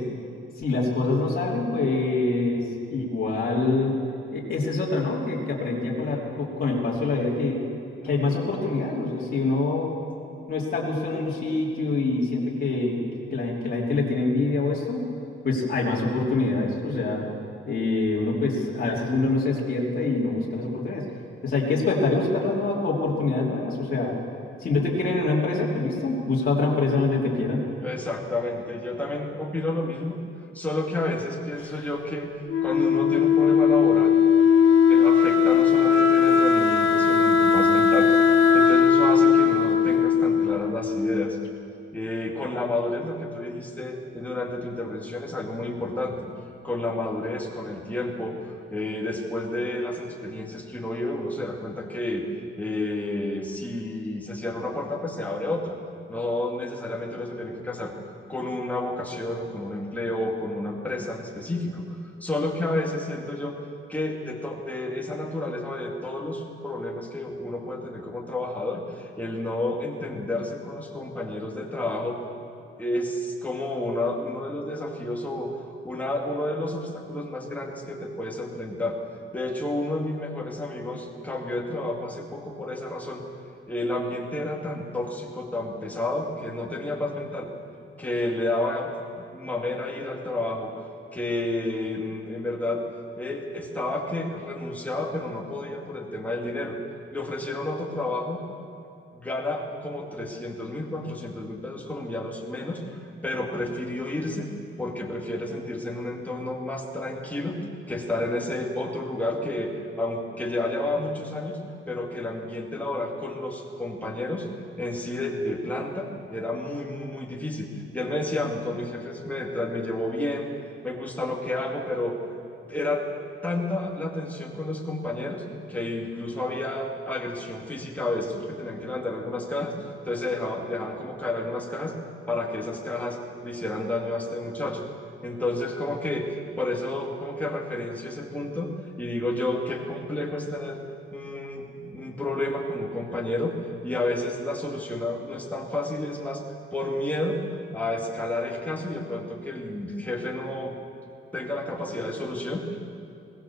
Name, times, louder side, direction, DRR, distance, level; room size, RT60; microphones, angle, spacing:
voice 1, 0.6-2.6 2.9-4.0 4.3-7.6 8.0-10.0 10.5-13.0 13.3-15.0 15.4-17.3 17.7-21.1 21.4-24.1 24.6-27.7, left 3 dB, 45° left, -4 dB, 3.1 m, -25 dB
voice 2, 27.8-30.2 30.5-32.3 32.6-34.2 34.9-38.2 38.5-41.4 41.9-46.3 46.6-52.3 52.6-55.8 56.1-57.9 58.3-61.8 62.2-63.6 63.9-72.2 72.8-79.0 79.3-83.2 83.7-87.5 88.0-90.7 91.1-92.8 93.2-96.8 97.1-98.4 99.1-104.5 104.8-107.6 107.9-111.6 111.9-114.5 114.8-120.5 120.8-122.2 122.7-123.1 123.4-129.7 130.0-132.0 132.3-134.9 135.2-138.7 139.0-140.8 141.1-146.4 146.7-147.4 147.7-150.8 151.3-152.8, left 2 dB, 5° left, -1 dB, 2.3 m, -30 dB
Wind instrument woodwind instrument, 32.5-41.2, left 6 dB, 60° left, 2.2 m, -19 dB
22.0 x 17.5 x 7.1 m, 2.6 s
wide cardioid pair, 165°, 21 cm